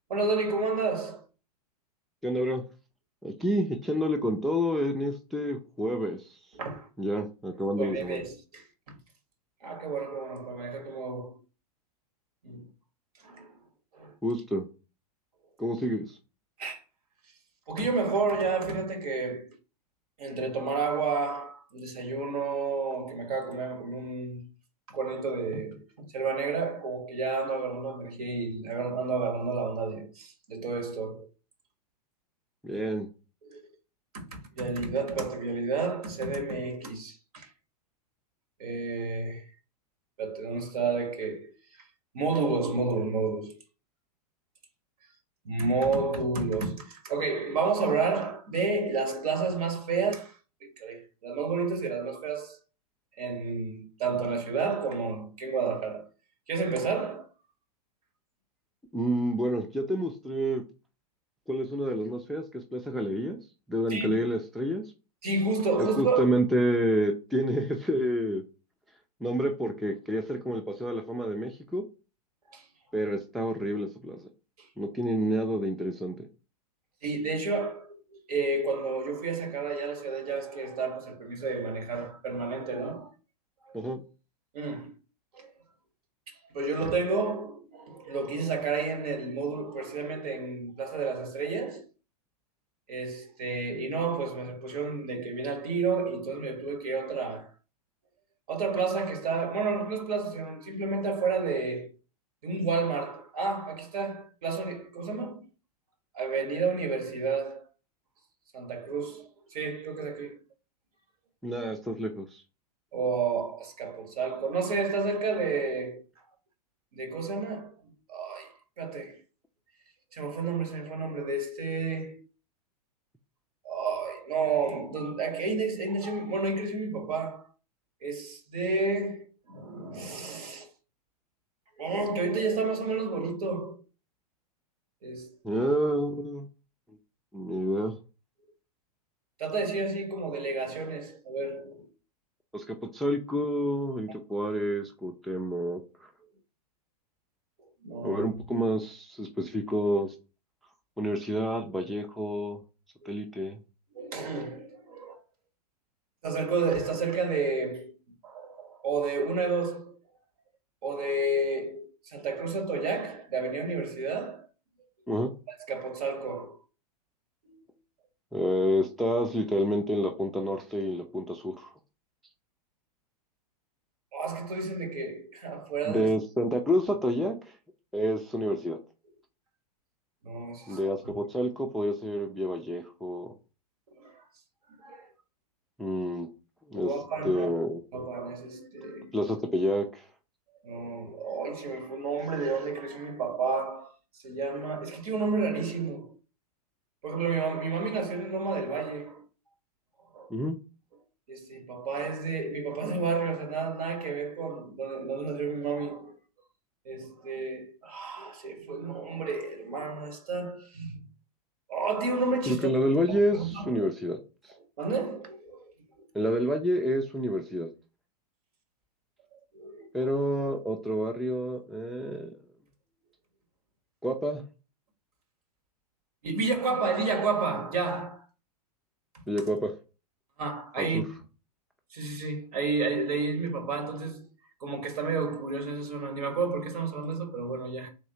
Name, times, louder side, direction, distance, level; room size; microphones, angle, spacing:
voice 1, 0.1-1.2 6.5-7.2 7.8-9.0 9.6-11.4 12.4-12.7 13.2-13.6 13.9-14.1 16.6-16.8 17.7-19.5 20.2-24.4 24.9-31.3 33.4-33.6 34.1-37.5 38.6-39.5 40.2-41.8 42.1-43.6 45.4-52.6 53.2-56.1 56.5-57.3 63.9-64.2 65.2-66.3 72.5-72.6 77.0-78.0 78.3-83.1 83.6-83.8 84.5-84.9 85.3-85.5 86.3-91.9 92.9-97.5 98.5-101.9 102.4-105.4 106.1-107.7 108.5-110.4 112.9-116.0 116.9-117.7 118.1-119.2 120.1-122.2 123.6-127.5 128.0-130.7 131.8-133.8 135.0-135.7 139.4-141.9 147.8-148.2 153.0-153.1 153.9-155.2 156.2-157.9 158.2-160.0 160.8-164.5 165.5-166.5 167.4-167.7 174.1-176.1 180.2-181.1 184.0-184.3 184.8-185.1 186.7-187.5 187.9-189.2 190.6-193.9 194.2-196.1 197.0-199.2 200.1-200.3 201.3-206.2 206.8-211.0 211.7-212.7 213.1-213.9 214.8-215.7 219.3-219.9 226.2-228.2 230.4-231.0 231.9-234.2 234.6-237.9, right 4 dB, 65° right, 1.3 m, -31 dB
voice 2, 2.2-2.6 3.2-6.4 7.0-8.2 14.2-14.7 15.6-16.2 32.6-33.1 58.9-60.6 61.5-63.4 63.7-64.8 65.8-68.4 69.2-71.8 72.9-74.3 74.8-76.2 83.7-84.0 111.4-112.4 135.4-136.5 137.3-138.0 142.5-145.8 148.0-150.1 151.0-152.6 153.1-153.6 165.1-165.3 168.3-171.7 175.9-177.4 177.9-178.8 180.7-183.3 185.8-186.3 186.7-186.9 187.2-187.8 189.1-190.0 200.3-200.6 212.5-214.2 216.1-217.7 219.9-222.4 224.0-224.4 229.3-229.7 230.8-231.0, equal, ahead, 0.3 m, -29 dB
3.5 x 3.1 x 2.8 m
figure-of-eight pair, 105°, 21 cm